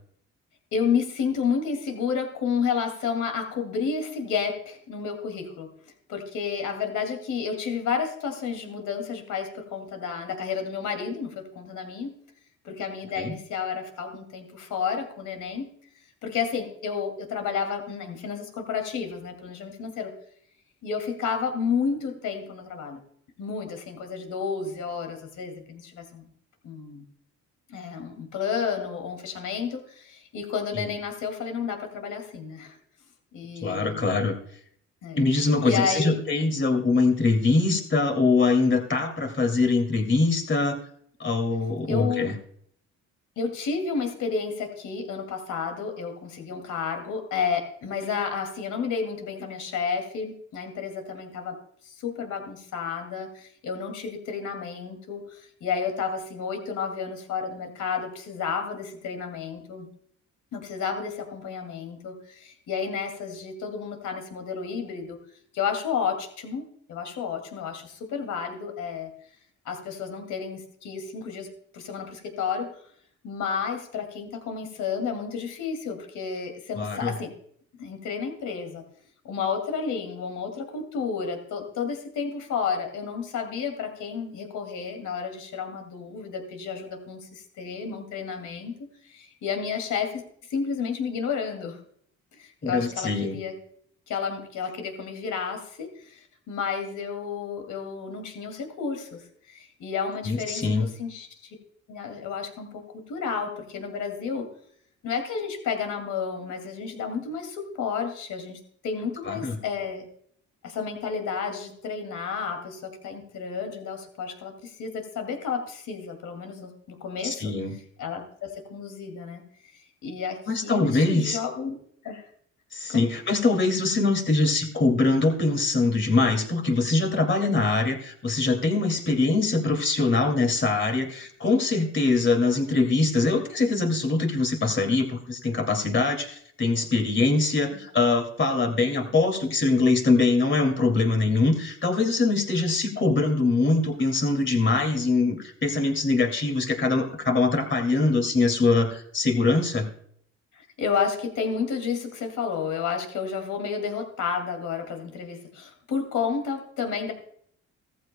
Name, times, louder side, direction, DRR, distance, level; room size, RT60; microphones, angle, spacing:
voice 1, 0.7-5.7 6.1-12.1 12.6-15.7 16.2-20.1 20.8-23.0 23.4-26.3 26.6-27.0 27.7-32.8 33.3-34.1 35.0-36.5 41.9-42.3 43.4-51.6 51.8-59.9 60.5-65.2 65.5-69.1 69.6-72.7 73.2-77.3 77.8-78.8 79.2-88.7 89.0-90.2 90.5-91.8 92.3-93.5 94.1-101.6 101.9-104.5 105.0-110.1 110.6-119.4 120.0-121.8 122.0-122.3 122.9-123.1 137.7-137.8 150.5-157.1, left 6 dB, 75° left, 5 dB, 2.5 m, -31 dB
voice 2, 33.6-34.4 35.2-40.8 41.2-42.3 76.7-77.1 92.6-93.4 100.3-100.9 109.3-109.5 117.2-117.7 120.5-121.4 122.7-149.9, left 3 dB, 40° left, 4 dB, 2.5 m, -23 dB
16.0 x 14.5 x 2.2 m, 0.64 s
cardioid pair, 90°, 30 cm